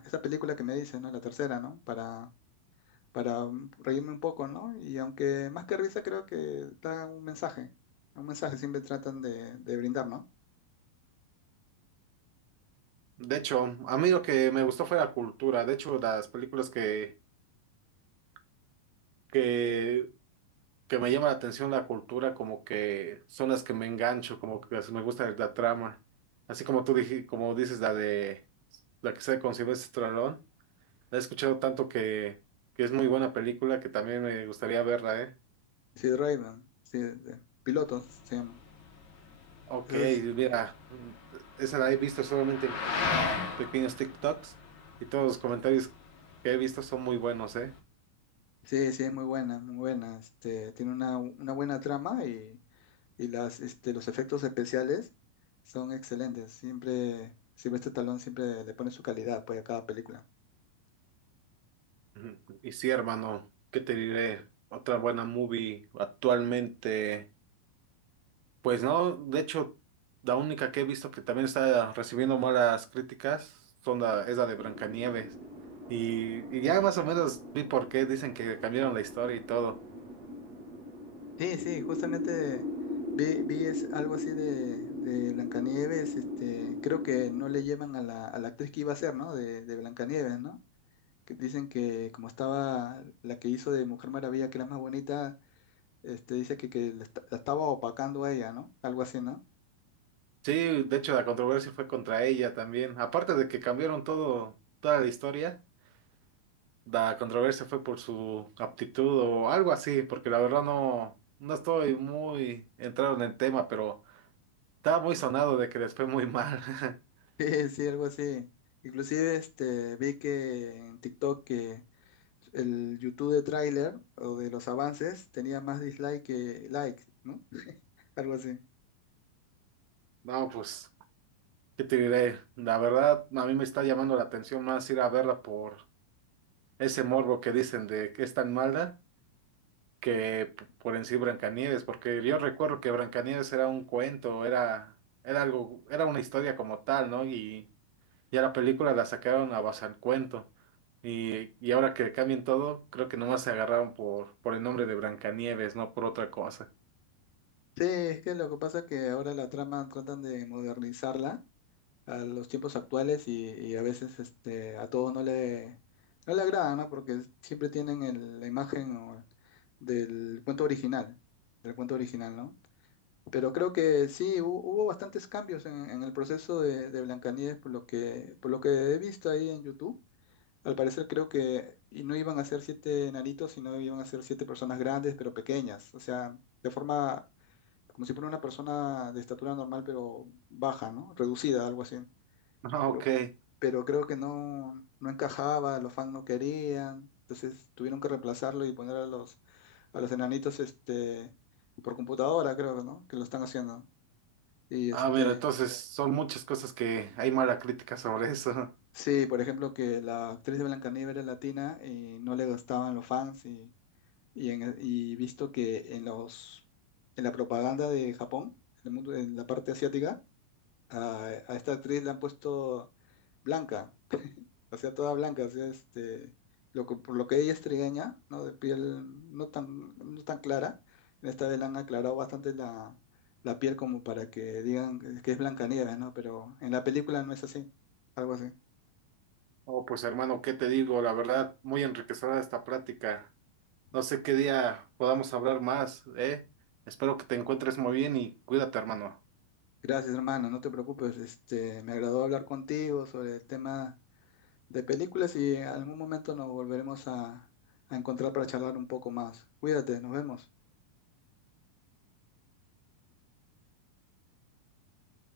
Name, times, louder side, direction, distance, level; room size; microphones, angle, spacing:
voice 1, 0.0-2.3 3.1-7.7 8.2-10.2 36.0-36.7 36.9-38.6 39.9-40.2 48.6-52.6 53.2-55.1 55.7-57.3 57.6-60.2 81.4-82.6 83.2-90.6 91.3-95.3 96.0-99.4 117.4-118.5 118.8-121.8 122.5-126.9 127.2-127.8 128.2-128.6 157.8-161.4 162.1-165.8 166.3-169.2 169.8-171.2 171.6-172.5 173.3-179.9 180.7-186.4 186.6-187.2 188.0-192.1 192.9-193.0 193.6-199.3 199.6-201.3 201.8-203.9 204.7-205.4 209.0-213.7 214.4-216.6 217.2-218.5 218.8-220.2 220.9-222.9 223.5-224.3 224.7-226.3 226.7-230.7 231.2-232.9 233.4-237.7 238.2-238.5 249.8-253.9 254.7-257.4 257.9-260.5, left 10 dB, 80° left, 2.4 m, -33 dB
voice 2, 13.2-17.1 19.3-20.1 20.9-26.0 26.5-28.4 29.0-30.4 31.1-32.3 32.8-35.3 39.7-41.1 41.6-42.8 43.6-44.5 45.0-45.9 46.4-47.7 62.2-63.4 63.7-64.4 64.7-67.2 68.6-69.7 70.2-73.5 73.8-75.3 75.9-79.8 100.4-104.5 104.8-105.6 106.9-111.1 111.4-114.0 114.8-116.9 130.3-130.9 131.8-135.8 136.8-138.9 140.0-144.9 145.2-147.6 148.3-150.4 151.0-156.7 192.6-193.3 204.9-208.7 239.7-243.3 243.9-246.5 246.9-249.1, right 10 dB, 90° right, 2.7 m, -30 dB
sound 1, 37.9-47.8, left 4 dB, 50° left, 1.5 m, -38 dB
sound 2, 74.5-87.6, left 2 dB, 40° right, 1.4 m, -38 dB
5.8 x 5.0 x 3.6 m
omnidirectional pair, 4.1 m